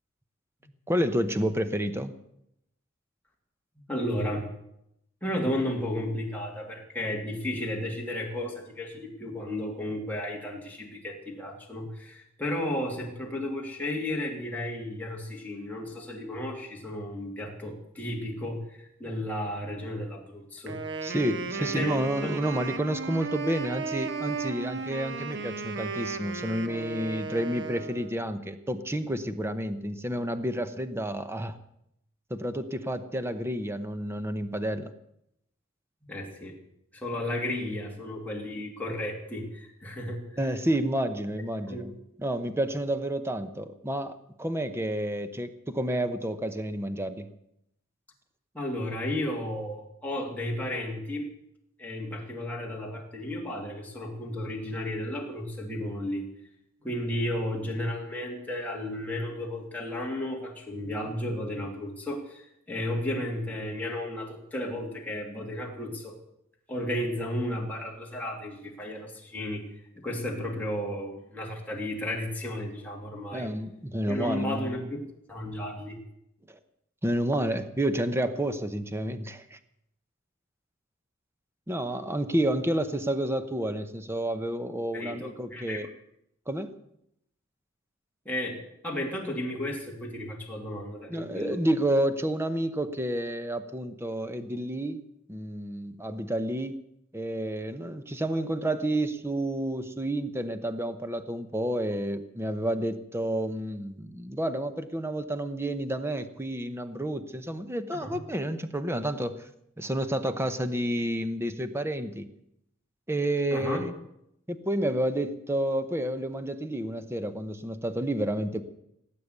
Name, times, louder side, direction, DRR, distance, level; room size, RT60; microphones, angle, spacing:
voice 1, 0.9-2.1 21.0-31.6 32.3-34.9 40.4-41.9 42.2-47.3 73.3-74.7 76.5-76.6 77.0-79.6 81.7-85.9 86.5-86.7 91.1-95.0 95.3-96.7 97.1-109.3 109.8-112.3 113.1-113.9 114.5-118.6, right 1 dB, 10° right, 10 dB, 0.9 m, -30 dB
voice 2, 3.9-4.5 5.2-20.8 21.6-21.9 22.2-22.4 36.0-36.6 36.9-40.4 41.7-41.8 48.5-51.3 51.8-56.3 56.8-66.2 66.7-69.6 69.9-73.5 74.1-75.0 75.3-76.0 84.9-85.8 88.2-88.6 88.8-91.6 108.0-108.1 113.5-113.8, left 1 dB, 10° left, -2 dB, 2.9 m, -33 dB
Wind instrument woodwind instrument, 20.7-28.3, right 4 dB, 60° right, 1.1 m, -35 dB
18.0 x 8.7 x 8.2 m, 0.78 s
head